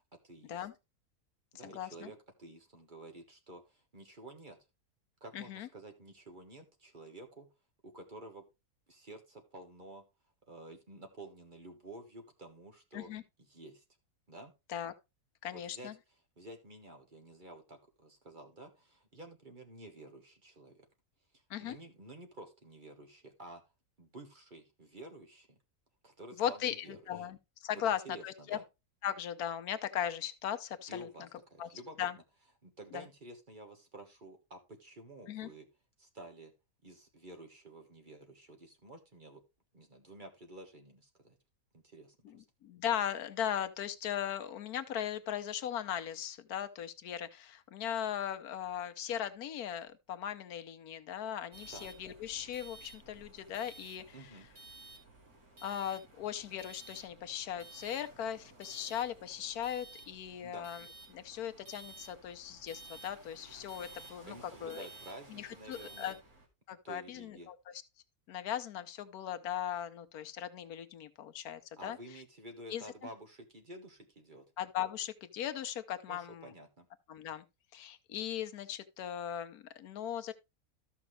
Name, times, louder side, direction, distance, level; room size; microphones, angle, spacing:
voice 1, 0.2-0.7 1.5-4.6 5.2-7.5 7.8-8.4 8.9-10.0 10.5-13.2 13.5-13.8 14.3-14.5 15.5-15.9 16.4-20.8 21.3-23.6 24.0-25.6 26.0-27.0 27.8-28.6 30.9-32.0 32.6-35.7 36.0-36.5 36.8-39.4 39.7-41.4 41.7-42.4 51.7-51.9 54.1-54.5 60.4-60.7 64.2-66.2 66.8-67.5 71.8-74.4 76.1-76.9, right 2 dB, 35° right, 1.6 m, -51 dB
voice 2, 1.6-2.1 5.3-5.7 12.9-13.2 14.7-14.9 15.4-15.9 21.5-21.8 26.4-28.6 29.0-31.3 31.6-31.7 32.0-32.2 32.9-33.1 35.3-35.5 42.2-54.3 55.6-64.9 65.3-66.1 66.7-67.7 68.3-72.0 72.7-72.8 74.6-76.5 77.1-77.4 77.7-80.3, left 10 dB, 85° left, 1.3 m, -38 dB
sound 1, 51.5-66.5, right 2 dB, 75° right, 2.8 m, -54 dB
13.0 x 6.0 x 3.2 m
omnidirectional pair, 1.6 m